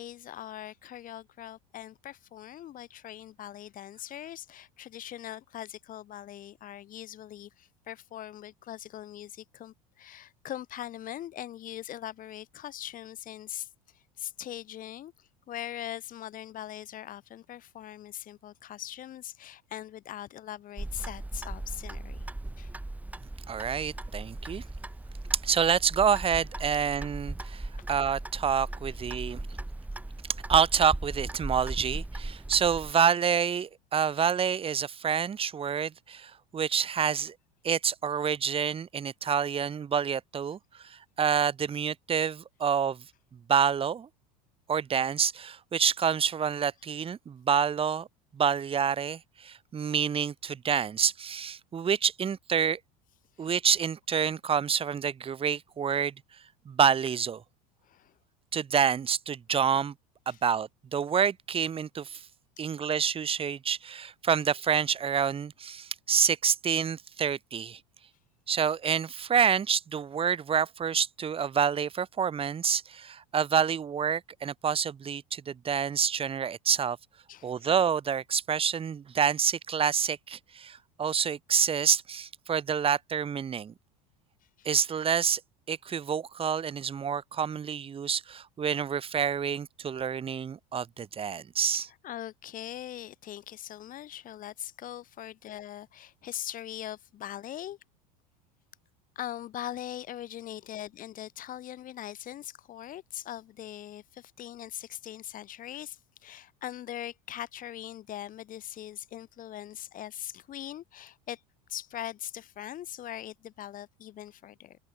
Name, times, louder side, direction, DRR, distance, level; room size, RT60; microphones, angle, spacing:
voice 1, 0.0-13.7 14.2-15.1 15.5-22.3 22.6-22.7 24.5-24.7 28.9-29.0 53.4-53.5 57.9-58.1 60.3-60.5 77.3-77.5 84.6-84.8 91.7-97.8 99.2-111.4 111.7-114.8, left 12 dB, 45° left, 5.2 m, -41 dB
Clock, 20.8-32.9, right 2 dB, 10° right, 5.4 m, -38 dB
voice 2, 23.5-24.6 25.4-29.4 30.5-37.3 37.6-40.6 40.8-43.0 43.5-44.1 44.7-48.1 48.3-52.8 53.4-56.1 56.7-57.4 58.5-59.9 60.3-62.2 62.6-67.8 68.5-77.0 77.4-83.7 84.7-85.4 85.7-91.9, right 7 dB, 30° right, 1.9 m, -28 dB
open air
hypercardioid pair, 90°, 19 cm